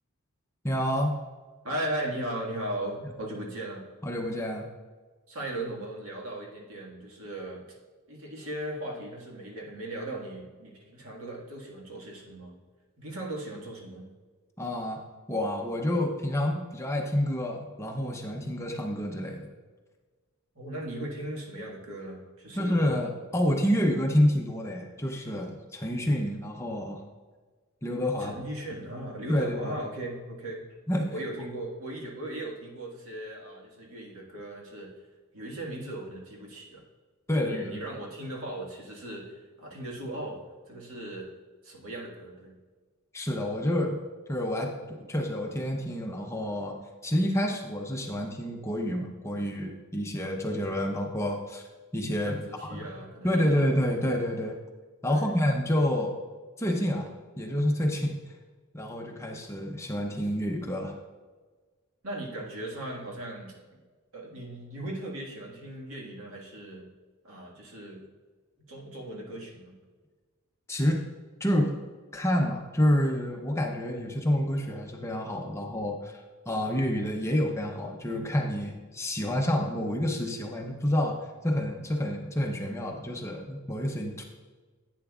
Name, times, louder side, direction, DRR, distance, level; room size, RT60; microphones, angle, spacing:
voice 1, 0.6-1.2 4.0-4.7 14.6-15.0 15.3-19.5 22.5-27.0 27.8-28.4 29.3-29.7 30.9-31.1 37.3-37.9 43.1-44.0 44.3-51.6 51.9-52.4 52.7-52.9 53.2-54.6 55.0-56.2 56.6-57.1 57.4-58.4 58.7-61.0 70.7-71.0 71.4-71.8 72.1-84.2, equal, 10° left, 2 dB, 0.6 m, -28 dB
voice 2, 1.6-3.8 5.3-7.6 8.1-12.5 13.0-14.1 20.6-22.9 28.2-30.6 31.1-34.9 35.3-36.8 37.4-40.4 40.7-41.3 41.6-42.6 52.2-53.7 55.1-55.4 62.0-63.6 64.1-66.9 67.2-68.0 68.7-69.8, right 1 dB, 75° right, -1 dB, 1.7 m, -38 dB
10.5 x 8.9 x 2.4 m, 1.4 s
head